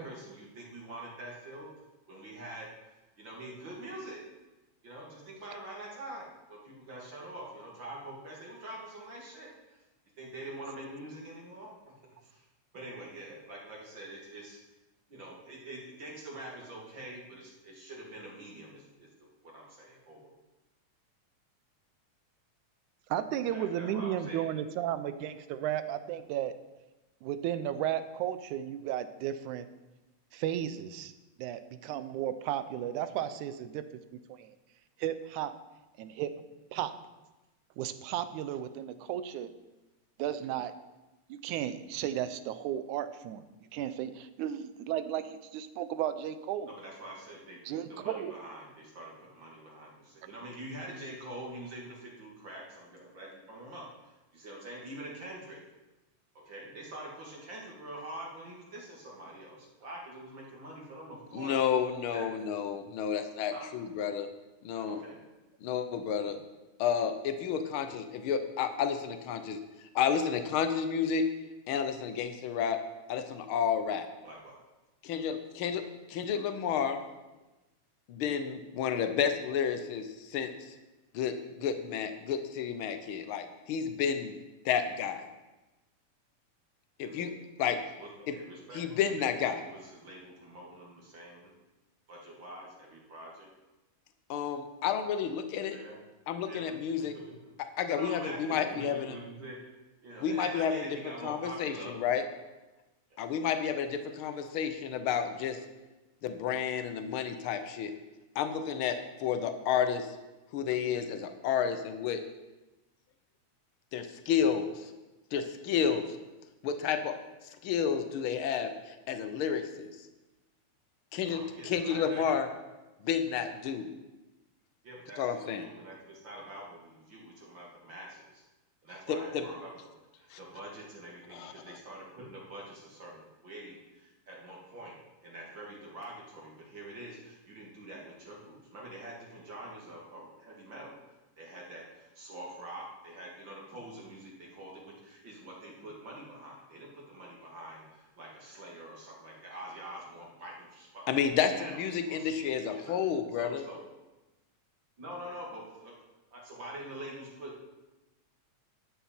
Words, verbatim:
So you think we wanted that filled when we had, you know what I mean, good music. You know, just think about it around that time when people got shut off. You know, Tribe Called Quest, they were dropping some nice shit. You think they didn't want to make music anymore? But anyway, yeah, like like I said, it's, it's you know, it, it, gangsta rap is okay, but it's, it should have been a medium. Is, is the, what I'm saying. Overall. I think it was a medium during the time of gangsta rap. I think that within the rap culture, you got different phases that become more popular. That's why I say it's the difference between hip hop and hip hop. What's popular within the culture does not, you can't say that's the whole art form. You can't say, like like he just spoke about J. Cole. No, but that's why I said they J. put the Cole. money behind it. They started putting money behind it. You know what I mean? You had a J. Cole, he was able to fit through cracks. I'm gonna black from him up. You see what I'm saying? Even a Kendrick. Okay? They started pushing Kendrick real hard when he was dissing somebody else. Why? Because it was making money for them, of course. No, no, no, no, that's not true, brother. No. Okay. No, brother. Uh, if you are conscious, if you're, I, I listen to conscious, I listen to conscious music, and I listen to gangster rap. I listen to all rap. Kendrick, Kendrick, Kendrick Lamar been one of the best lyricists since Good, Good Mad, Good City Mad Kid. Like he's been that guy. If you like, if he's been that guy. Um, I don't really look at it. I'm looking at music. I, I got. We having. We might be having a. We might be having a different conversation, right? Uh, we might be having a different conversation about just the brand and the money type shit. I'm looking at for the artist, who they is as an artist, and what their skills, their skills. What type of skills do they have as a lyricist? Kendrick, Kendrick Lamar been that dude. Yeah, that's, that's all I'm saying. It's not about you. We're talking about the masses. And that's the, why the, I brought up the budgets and everything, because they started putting the budgets a certain way at one point, and that's very derogatory. But here it is. You didn't do that with your groups. Remember, they had different genres of, of heavy metal. They had that soft rock. They had, you know, the poser music. They called it, which is what they put money behind. They didn't put the money behind like a Slayer or something like that. Ozzy Osbourne fighting. I mean, that's the music industry as a whole, brother. No, no, no. But, so why didn't the labels put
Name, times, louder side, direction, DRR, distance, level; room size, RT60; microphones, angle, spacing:
voice 1, 0.0-1.7 2.1-2.7 3.2-4.2 4.8-9.8 10.2-11.7 12.2-12.4 12.7-14.6 15.1-20.3 23.5-24.4 46.7-47.6 47.9-55.6 56.4-61.6 62.1-62.3 63.5-63.8 64.9-65.2 66.2-66.4 74.2-74.6 87.0-87.3 88.0-91.5 92.1-93.5 95.5-96.0 96.5-97.5 97.8-99.6 100.0-102.0 103.1-103.3 121.2-122.3 124.8-128.4 128.8-129.7 130.2-135.0 135.2-141.0 141.4-151.0 151.6-152.6 152.8-152.9 153.3-153.8 155.0-156.0 156.3-157.6, right 1 dB, 40° right, -3 dB, 2.6 m, -45 dB
voice 2, 23.1-26.5 27.2-29.7 30.3-31.1 31.4-33.8 34.1-34.5 35.0-35.5 36.0-36.3 36.7-36.9 37.8-39.5 40.2-40.7 41.3-43.4 43.7-46.7 47.7-48.3 64.8-64.9, right 11 dB, 85° right, 12 dB, 2.1 m, -34 dB
voice 3, 61.3-64.3 64.6-65.0 65.6-66.4 66.8-69.6 69.9-71.2 71.7-72.8 73.1-74.1 75.0-75.8 76.1-77.0 78.1-80.5 81.1-84.3 84.6-85.2 87.0-87.3 87.6-87.8 88.3-88.4 88.7-89.6 94.3-95.8 96.3-97.1 97.8-99.2 100.2-100.9 101.2-102.2 103.2-105.6 106.2-107.9 108.3-110.1 110.5-112.2 113.9-114.9 115.3-116.0 116.6-117.1 117.6-119.9 121.1-122.5 123.0-123.9 125.2-125.6 129.1-129.4 130.3-130.4 131.3-131.8 151.1-153.6, left 7 dB, 75° left, 8 dB, 1.2 m, -31 dB
12.5 x 9.2 x 4.4 m, 1.1 s
omnidirectional pair, 3.4 m